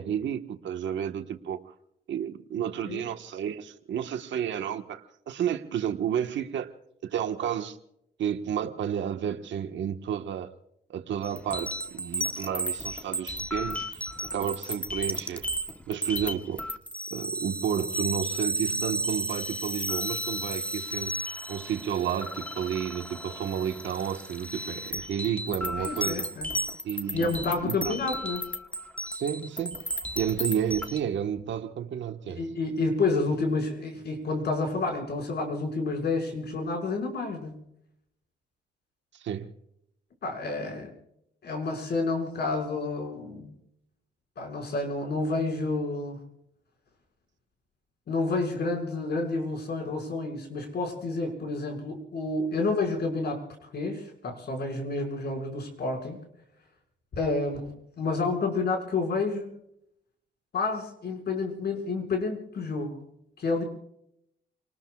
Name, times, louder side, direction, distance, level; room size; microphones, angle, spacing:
voice 1, 0.0-1.7 2.1-6.7 7.0-7.8 8.2-10.5 10.9-14.0 14.3-15.5 15.9-16.6 17.1-26.3 26.8-28.0 29.1-29.8 30.1-32.5 39.1-39.5, right 9 dB, 70° right, 1.4 m, -31 dB
sound 1, 11.2-31.0, right 1 dB, 5° left, 1.2 m, -34 dB
voice 2, 25.8-26.5 27.1-28.4 32.3-37.6 40.2-40.9 41.4-43.5 44.4-46.2 48.1-56.2 57.1-57.7 58.0-59.5 60.5-63.0 63.4-63.6, left 3 dB, 55° left, 5.7 m, -29 dB
29.5 x 19.5 x 2.4 m
cardioid pair, 90°, 20 cm